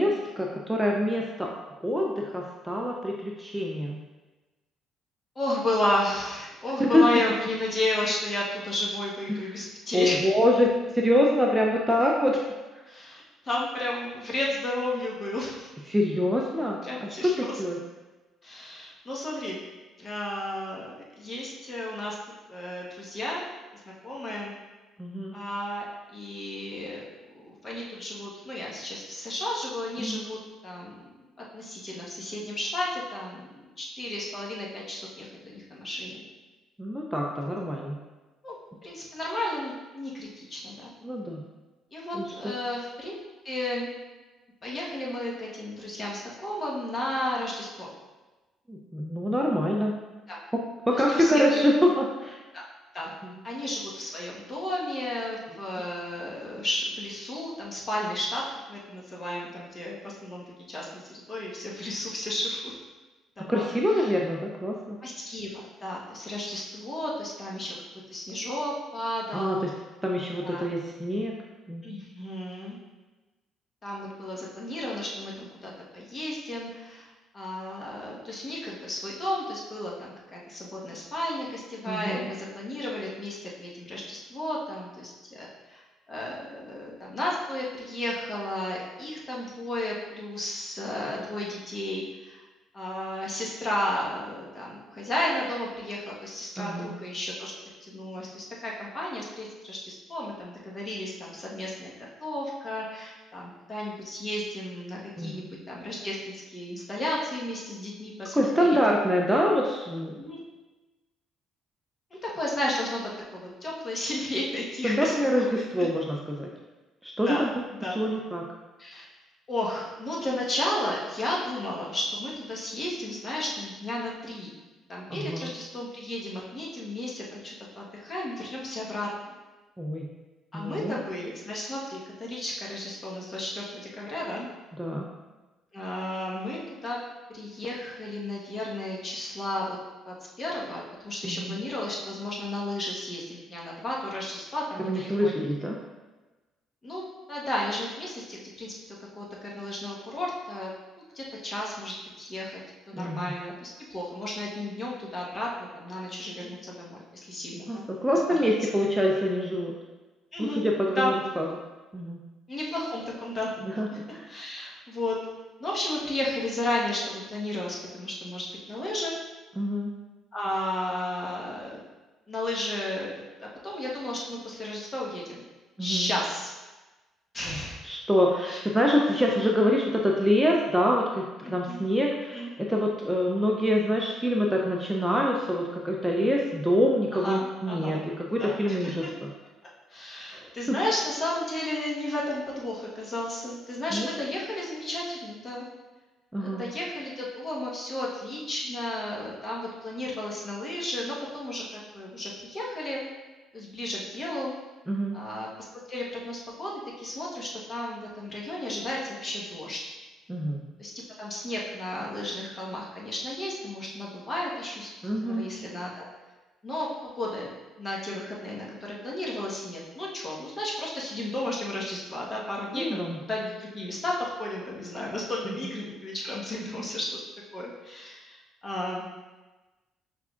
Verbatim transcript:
Поездка, которая вместо отдыха стала приключением. Ох, была. Ох, была, я не надеялась, что я оттуда живой выйду и без потерь. О боже, серьезно, прям вот так вот? Там прям вред здоровью был. Серьезно? Прям А что серьезно. случилось? Ну, смотри, а, есть э, у нас тут э, друзья, знакомые, Мгм. а, и у они тут живут, ну, я сейчас в США живу, они Мгм. живут там относительно в соседнем штате, там четыре с половиной пять часов ехать до них на машине. Ну так-то Вот. нормально. Ну, в принципе, нормально, но не критично, да. Ну да. И И вот, что? э, в принципе, поехали мы к этим друзьям, знакомым на Рождество. М, ну нормально. Да. Пок Ну, пока все все хорошо. да, да. М. Они живут в своем доме, в, э, ш в лесу, там спальный штат, как мы это называем, там, где в основном такие частные территории, все в лесу, все живут, Ну дома. красиво, наверно, да? Классно. Красиво, да. То есть Рождество, то есть там еще какой-то снежок А, то падал. есть там еще вот это Да. весь снег. М. Мгм. Там вот было запланировано, что мы там куда-то поездим. А, то есть у них как бы свой дом, то есть была там какая-то свободная спальня гостевая. И Мгм. мы запланировали вместе отметим Рождество, там, то есть, э, э, там нас двое приехало, их там двое плюс, э, двое детей. А, сестра, э, там хозяина дома приехала, то есть сестра Ага. друга еще тоже подтянулась. То есть такая компания встретить Рождество. Мы там договорились, там совместная готовка, там куда-нибудь съездим на М. какие-нибудь там рождественские инсталляции вместе с детьми Такое посмотреть. стандартное, да, вот с Мгм. Ну, такое, знаешь, должно быть такое вот теплое, семейное, тихое, стандартное Рождество, спокойное. можно сказать. Что же Да, там да. пошло не так? Ох, ну, для начала я думала, что мы туда съездим, знаешь, там дня на три. Там перед Ага. Рождеством приедем, отметим вместе, там что то поотдыхаем, вернемся обратно. Ой, А мы-то ну были, значит, смотри, католическое Рождество у нас двадцать четвёртого декабря, да? да. А, мы туда приехали, наверное, числа вот двадцать первого, потому что еще Мгм. планировалось, что, возможно, на лыжи съездим дня на два до Рождества, там Так они с недалеко лыж от них. едут, да? Ну да-да, они живут в местности, где, в принципе, до какого-то горнолыжного курорта, ну, где-то час, может быть, ехать, то Мгм. нормально. То есть неплохо. Можно одним днем туда-обратно, там, на ночь уже вернуться домой, если сильно там Классно. В классном месте, запланировать. получается, они живут. Ну, Мгм. судя по твоим Да, рассказам. Мгм. в неплохом таком, да. Да. Вот. Ну, в общем, мы приехали заранее, чтобы планировалось, потому что, может быть, на лыжи. Мгм. А, на лыжи этот, а потом я думала, что мы после Рождества уедем. Мгм. Щас. М. Что? Ты знаешь, вот сейчас уже говоришь, вот этот лес, да, вот как там Мгм. снег. Мгм. Это вот, э, многие, знаешь, фильмы так начинаются, вот какой-то лес, дом, никого Ага, ага, нет, и какой-то да. фильм ужасов. Ты знаешь, на самом деле не в этом подвох оказался. Ты знаешь, мы Нет? доехали замечательно, да. Э, Ага. доехали до дома, все отлично. Там вот планировалось на лыжи, но потом уже как бы уже приехали, то есть ближе к делу. Мгм. А, посмотрели прогноз погоды, такие смотрим, что там в этом районе ожидается вообще дождь. Мгм. То есть типа там снег на лыжных холмах, конечно, есть, там, может, надувает еще из этого, Мгм. если надо. Но погоды на те выходные, на которые планировалось, нет. Ну чё, ну, значит, просто сидим дома, ждем Рождества, да, пару дней Ну там да. куда-нибудь в другие места подходим, там, не знаю, настольными Мгм. играми по вечерам займемся, что-то такое. А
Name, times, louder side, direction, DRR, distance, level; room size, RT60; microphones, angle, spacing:
voice 1, 0.0-1.5 1.8-4.0 6.8-7.0 9.3-9.4 9.9-10.7 10.9-12.4 15.9-17.3 17.6-17.8 25.0-25.3 30.0-30.2 36.8-38.0 41.0-41.4 42.1-42.5 48.7-49.9 50.9-52.4 53.2-53.4 63.5-65.0 69.3-69.7 70.0-71.4 71.7-71.8 81.9-82.3 96.6-96.9 105.2-105.4 108.3-110.2 114.8-116.5 117.0-117.5 117.8-118.4 125.1-125.5 129.8-130.1 130.5-131.0 134.8-135.1 141.2-141.5 144.8-145.8 152.9-153.3 157.7-159.7 160.4-161.5 161.9-162.2 163.6-164.3 169.6-169.9 175.8-176.1 177.5-177.6 177.8-188.0 188.3-189.3 190.3-190.8 193.9-194.1 196.3-196.6 204.9-205.2 210.3-210.6 215.0-215.5 222.7-223.2 225.5-225.6, equal, 5° right, -1 dB, 0.5 m, -26 dB
voice 2, 5.3-10.3 12.9-15.7 16.8-17.6 18.4-19.6 20.0-22.2 22.5-23.4 23.7-24.5 25.3-25.8 26.1-27.0 27.3-30.9 31.5-36.2 37.4-37.6 38.4-38.5 38.8-40.9 41.9-43.1 43.4-43.9 44.6-47.9 50.3-50.4 50.9-51.6 52.5-52.6 52.9-53.1 53.4-58.4 58.7-62.7 63.4-63.7 63.9-64.1 65.0-67.7 68.1-69.6 70.4-70.7 71.8-72.8 73.8-92.4 92.7-97.5 97.9-101.9 102.2-108.8 110.2-110.4 112.2-115.4 115.8-115.9 117.2-117.5 117.8-118.0 118.8-119.1 119.5-124.5 124.9-129.3 130.5-134.5 135.7-137.0 137.3-139.8 140.0-145.3 146.8-147.0 147.3-148.7 149.1-150.7 151.1-152.6 152.9-157.9 160.3-160.6 161.0-161.1 162.5-163.5 163.9-165.2 165.6-169.2 170.3-171.8 172.3-173.1 173.4-175.4 175.8-176.5 177.3-177.8 178.5-178.6 181.4-181.8 182.3-182.5 187.1-188.9 189.9-195.7 196.4-203.0 203.5-204.5 205.1-205.5 205.9-209.8 210.8-210.9 211.2-216.0 216.6-217.5 217.8-227.1 227.5-229.0, left 1 dB, 35° left, -3 dB, 1.3 m, -33 dB
5.7 x 3.5 x 2.4 m, 1.2 s
supercardioid pair, 80°, 0 cm